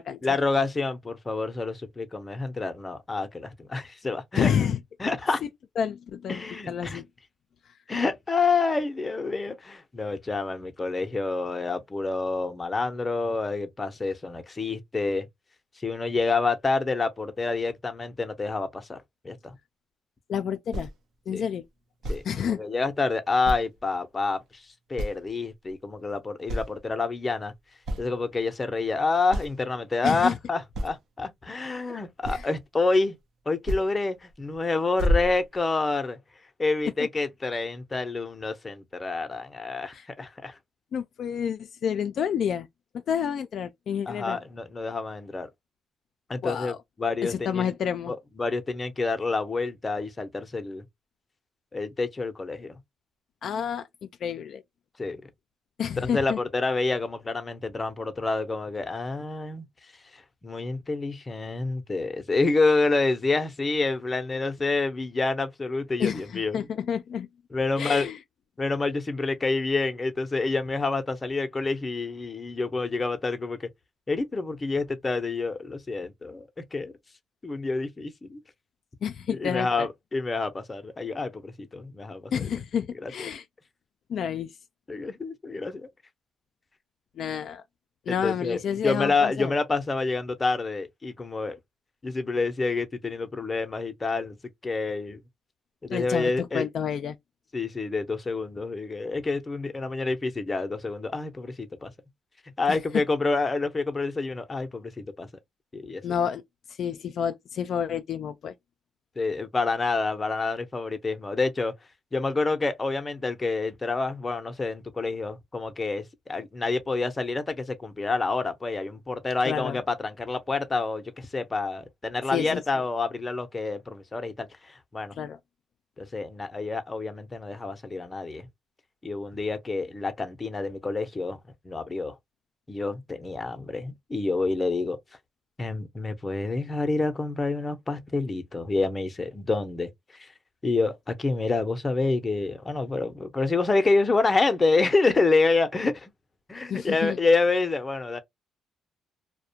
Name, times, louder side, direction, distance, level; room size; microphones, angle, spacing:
voice 1, 0.2-4.5 5.0-5.4 6.3-7.0 7.9-15.3 15.8-19.0 19.2-19.6 21.3-21.4 22.1-24.6 24.9-27.5 28.0-33.2 33.5-36.2 36.6-40.6 44.1-45.5 46.3-47.7 48.1-50.8 51.7-52.8 55.0-55.3 56.0-59.7 60.1-66.7 67.5-68.1 68.6-73.7 74.1-76.9 77.4-78.4 79.4-82.3 83.0-83.1 84.9-85.9 88.1-91.6 92.0-94.4 94.6-95.2 95.8-96.7 97.5-101.9 102.6-105.3 105.7-106.0 109.2-111.7 112.1-125.1 126.0-128.5 129.0-131.4 131.6-132.1 132.7-135.0 135.6-140.3 140.6-146.1 146.5-148.2, left 3 dB, 25° left, 0.6 m, -28 dB
voice 2, 4.4-4.8 5.4-5.5 5.8-7.1 20.3-20.9 21.3-21.6 22.2-22.6 30.0-30.4 32.3-32.5 39.9-40.0 40.9-42.7 43.1-44.4 46.4-46.8 47.2-48.1 53.4-53.9 54.2-54.6 55.8-56.4 66.0-67.3 67.8-68.2 79.0-79.9 82.3-83.4 84.1-84.5 87.2-87.6 88.1-89.5 95.9-97.2 102.7-102.8 106.0-106.4 106.8-108.5 119.5-119.8 122.3-122.6 125.2-125.4 146.7-147.2, left 8 dB, 65° left, 0.3 m, -29 dB
sound 1, 20.7-20.9 22.0-22.3 23.4-23.8 24.3-24.4 25.0-25.3 25.7-26.1 26.5-26.8 27.5-27.6 27.9-28.1 28.9-29.0 29.3-29.5 30.7-31.0 32.2-32.6 33.6-33.9 34.3-34.6 35.0-35.9, equal, 75° right, 0.7 m, -29 dB
2.3 x 2.1 x 2.7 m
cardioid pair, 90°, 0 cm